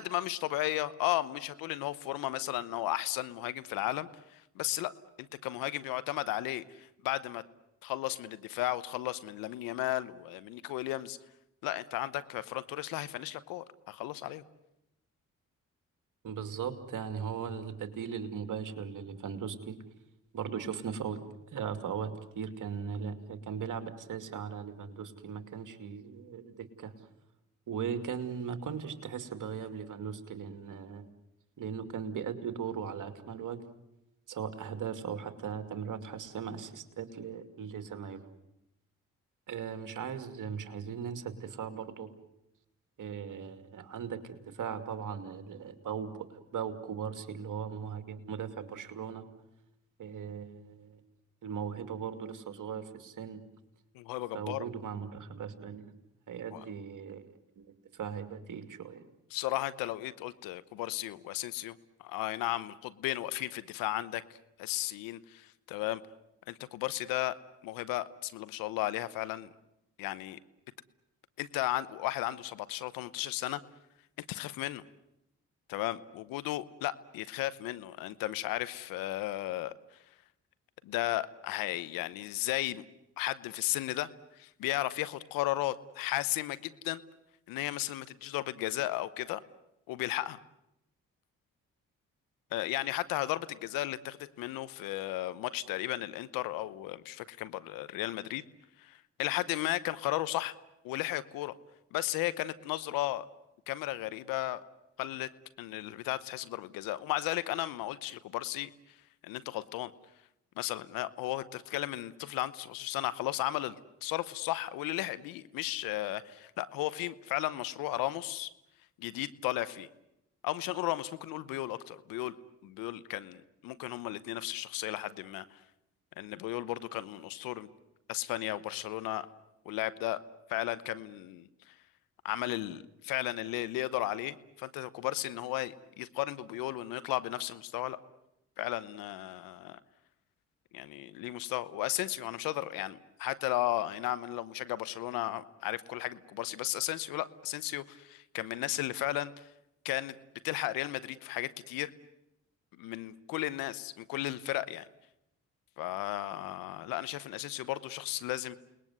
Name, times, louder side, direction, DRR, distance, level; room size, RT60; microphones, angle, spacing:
voice 1, 0.0-4.9 5.2-7.4 7.8-11.2 11.6-14.4 53.9-54.7 56.5-56.6 59.3-64.2 64.6-66.0 66.5-67.4 67.6-69.5 70.0-70.4 71.4-73.6 74.3-74.8 75.7-79.7 80.8-82.8 83.2-87.0 87.5-89.4 89.9-90.4 92.5-98.4 98.8-100.6 100.8-101.5 101.9-103.3 103.7-104.6 105.0-105.3 105.6-108.7 109.2-109.9 110.6-118.5 119.0-119.9 120.4-122.4 122.6-125.6 126.2-127.7 128.1-129.3 129.6-130.2 130.5-131.7 132.2-138.0 138.6-139.8 140.7-149.5 149.8-150.1 150.4-151.9 152.7-154.9 155.8-158.6, left 16 dB, 90° left, 16 dB, 0.9 m, -34 dB
voice 2, 16.2-19.8 20.3-21.2 21.5-26.9 27.7-31.1 31.6-33.6 34.3-38.2 39.5-42.1 43.0-49.2 50.0-51.0 51.4-53.4 54.3-55.9 56.3-57.3 57.6-59.0, right 7 dB, 65° right, 8 dB, 2.6 m, -38 dB
29.0 x 20.5 x 8.0 m, 0.86 s
supercardioid pair, 45°, 33 cm